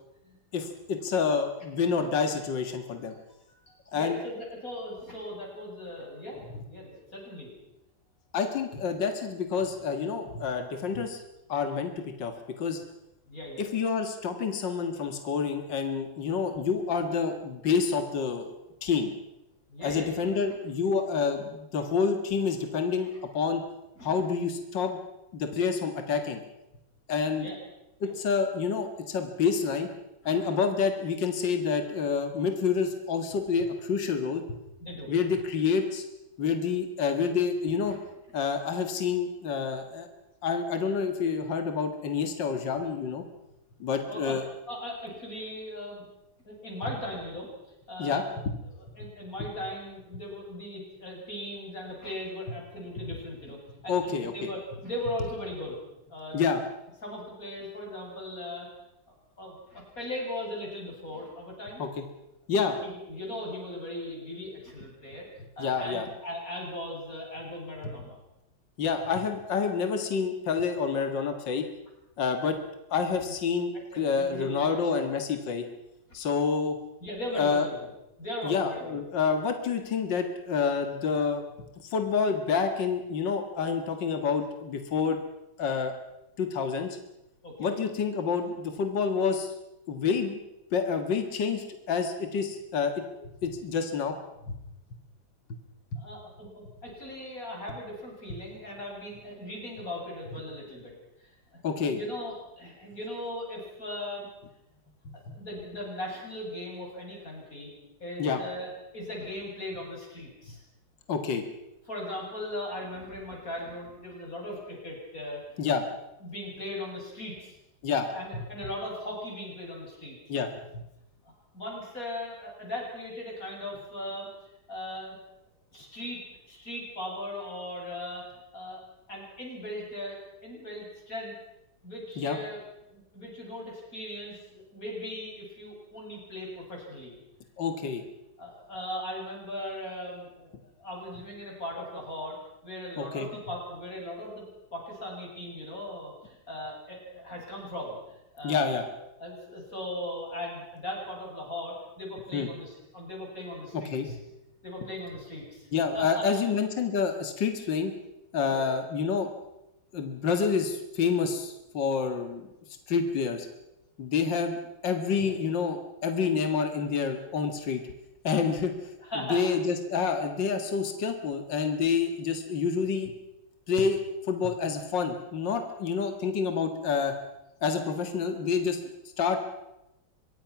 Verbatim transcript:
if it's a win or die situation for them. Yeah, And so that, so so that was uh, yeah, yeah, certainly. I think uh, that's it because uh, you know uh, defenders are meant to be tough because Yeah, yeah, if you are stopping someone from scoring and you know you are the base of the team yeah, as a yeah, defender, you uh, the whole team is depending upon how do you stop the players from attacking, and yeah, it's a you know it's a baseline, and above that we can say that uh, midfielders also play a crucial role they do. where they create, where the uh, where they you know uh, I have seen uh, I, I don't know if you heard about Iniesta or Xavi, you know, but Uh, uh, uh, uh, uh, actually, uh, in my time, you know, uh, yeah, in, in my time, there were the uh, teams and the players were absolutely different, you know, and, okay, and they were okay, they were also very good. Uh, yeah, some of the players, for example, uh, uh, uh, Pele was a little before our time. okay, He, yeah, he, you know, he was a very really excellent player, uh, yeah, as yeah. as was uh, as was Maradona. Yeah, I have I have never seen Pele or Maradona play, uh, but I have seen uh, Ronaldo and Messi play. So, Yeah, they are very good. uh, They are yeah, also very good. uh, what do you think that uh, the football back in you know I'm talking about before uh, two thousands? What do you Okay. think about the football was way be- uh, way changed as it is uh, it, it's just now? Uh, actually, I have a different feeling, and I've been reading about it as well a little bit. You Okay, know, you know, if uh, the the national game of any country is yeah, uh, is a game played on the streets. okay, For example, uh, I remember in my childhood there was a lot of cricket uh, uh, yeah, being played on the streets, yeah, and and a lot of hockey being played on the streets. yeah. Once uh, that created a kind of uh, uh, street street power or uh, uh, an inbuilt uh, inbuilt strength which uh, Yeah. which you don't experience maybe if you only play professionally. Okay. Uh, uh, I remember um, I was living in a part of Lahore where a lot of the Okay. Pa- where a lot of the Pakistani team, you know, uh, eh, has come from. Yeah. Uh, Yeah. and s- so, and that part of Lahore, they were playing on the Hmm. s- on- they were playing on the streets. Okay. They were playing on the streets. Yeah. Uh, Uh, as you uh, mentioned, the streets playing. Uh, you know, uh, Brazil is famous for street players. They have every you know every Neymar in their own street, and they just uh, they are so skillful, and they just usually play football as a fun, not you know thinking about uh, as a professional. They just start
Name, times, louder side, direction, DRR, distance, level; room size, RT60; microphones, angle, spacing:
voice 1, 0.5-3.1 3.9-4.2 8.3-11.2 11.5-12.8 13.6-18.5 18.8-19.1 19.8-23.6 24.0-25.0 25.3-26.4 27.1-27.5 28.0-29.9 30.3-34.4 35.1-36.1 36.4-38.0 38.3-40.1 40.4-43.2 43.8-44.4 48.0-48.2 53.9-54.3 56.3-56.6 61.8-62.0 62.5-62.8 65.6-66.1 68.8-71.7 72.2-72.6 72.9-75.7 76.1-76.8 77.4-77.7 78.4-85.2 85.6-85.9 86.4-87.0 87.6-89.5 89.9-90.4 90.7-94.2 94.5-94.6 101.6-102.0 105.1-105.2 108.2-108.4 111.1-111.4 115.6-115.8 117.8-118.1 120.3-120.5 132.2-132.4 137.6-138.0 143.0-143.3 148.4-148.8 152.3-152.5 153.9-154.1 155.7-157.9 158.3-159.3 159.9-162.5 162.9-163.5 164.0-164.6 164.8-167.8 168.2-168.7 169.3-173.1 173.7-174.0 174.3-177.1 177.6-178.8 179.2-179.4, left 5 dB, 65° left, 7 dB, 2.5 m, -28 dB
voice 2, 3.7-7.5 13.3-13.6 19.7-20.3 24.0-24.1 27.3-27.6 28.0-28.1 30.2-30.5 34.8-35.1 37.9-38.0 44.0-44.4 44.7-46.1 46.4-47.5 47.9-48.3 48.7-55.8 56.1-56.5 57.0-58.7 59.1-61.8 62.6-65.3 65.6-68.2 73.2-73.3 73.7-75.0 77.0-77.9 78.2-79.0 87.4-87.7 96.0-101.6 101.9-104.3 105.3-107.7 108.0-110.6 111.9-115.6 116.2-117.6 118.1-120.2 121.2-125.2 125.7-128.3 128.5-128.8 129.1-131.4 131.8-132.6 132.9-137.2 137.8-137.9 138.4-148.9 149.2-154.2 154.6-156.2 157.5-157.6 158.4-158.7 165.2-165.3 169.0-169.4, left 1 dB, 45° left, -1 dB, 8.2 m, -39 dB
25.0 x 23.0 x 6.0 m, 0.89 s
omnidirectional pair, 2.1 m